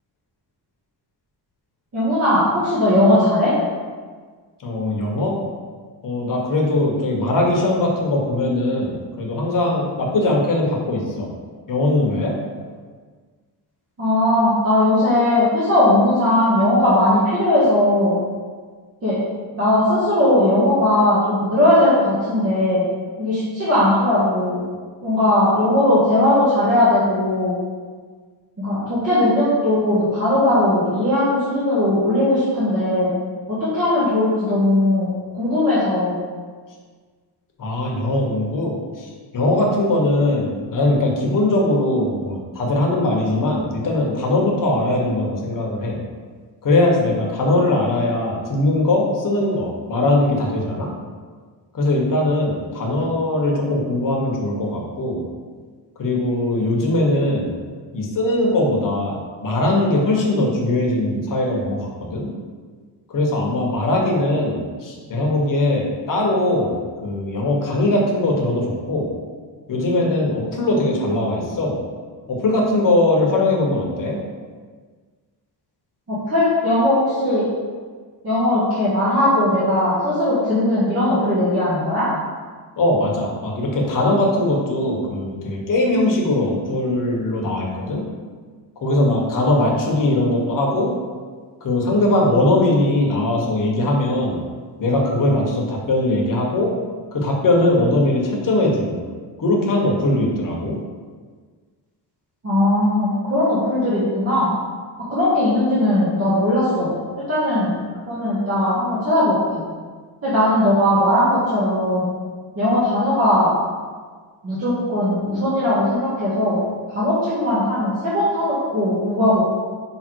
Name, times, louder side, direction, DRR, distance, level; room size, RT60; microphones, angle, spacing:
voice 1, 1.9-3.5 14.0-18.2 19.0-19.2 19.5-22.8 23.2-24.6 25.0-27.6 28.6-33.1 33.5-36.2 76.1-77.5 78.2-82.1 102.4-104.5 105.1-106.9 107.3-107.7 108.1-109.7 110.2-112.1 112.6-113.5 114.4-116.6 116.9-119.4, left 1 dB, 35° right, -11 dB, 1.8 m, -18 dB
voice 2, 4.6-5.4 6.0-11.3 11.7-12.3 37.6-46.0 46.6-50.9 51.7-55.2 56.0-57.5 57.9-62.3 63.1-69.1 69.7-71.8 72.3-74.2 82.8-88.1 88.8-90.9 91.6-94.4 94.8-96.7 97.1-99.0 99.4-100.8, left 1 dB, 45° left, -1 dB, 1.4 m, -20 dB
6.2 x 3.6 x 4.7 m, 1.5 s
cardioid pair, 140°, 43 cm